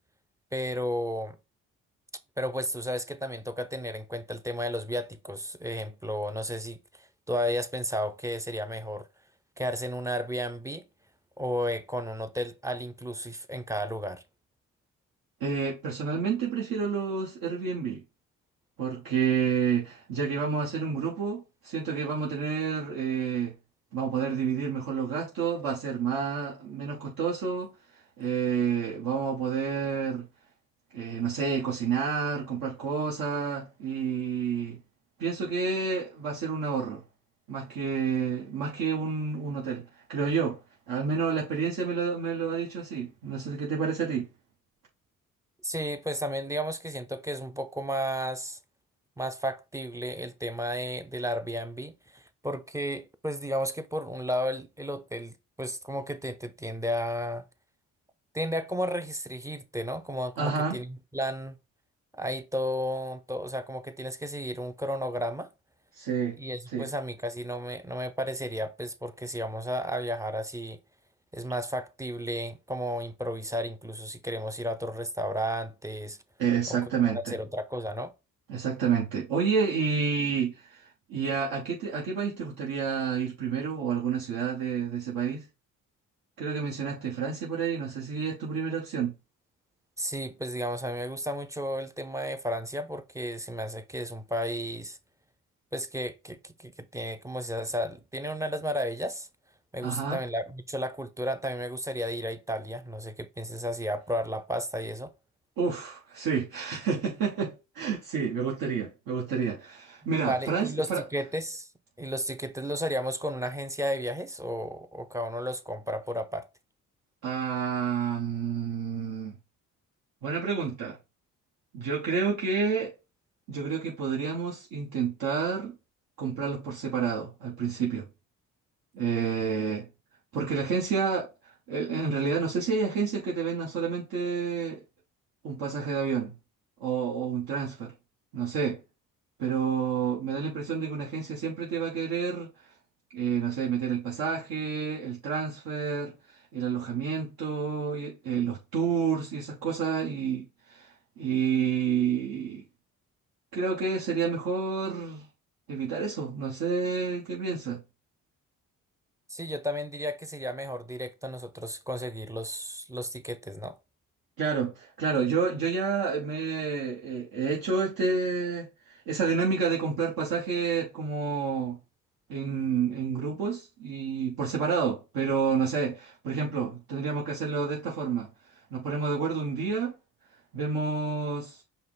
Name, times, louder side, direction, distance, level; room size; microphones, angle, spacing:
voice 1, 0.5-1.4 2.4-9.1 9.6-10.8 11.4-14.2 45.6-48.6 49.2-57.4 58.3-61.6 62.1-65.5 66.4-70.8 71.3-76.2 76.7-76.8 77.1-78.1 90.0-95.0 95.7-99.3 99.7-105.1 110.0-111.7 112.0-116.5 159.3-163.8, equal, 10° right, 0.5 m, -33 dB
voice 2, 15.4-18.0 18.8-23.5 23.9-27.7 28.2-30.3 30.9-34.8 35.2-37.0 37.5-40.6 40.9-44.3 60.4-60.8 65.9-66.4 66.7-66.9 76.4-77.4 78.5-85.4 86.4-89.1 99.8-100.2 105.6-111.0 117.2-119.3 120.2-121.0 121.7-122.9 123.5-125.8 126.2-128.1 128.9-129.9 130.3-134.8 135.4-136.3 136.8-137.9 138.3-138.8 139.4-142.5 143.1-152.7 153.5-155.2 155.7-157.8 164.4-171.8 172.3-178.3 178.7-179.9 180.5-181.6, right 6 dB, 70° right, 1.0 m, -29 dB
5.5 x 2.0 x 3.8 m
supercardioid pair, 60°, 36 cm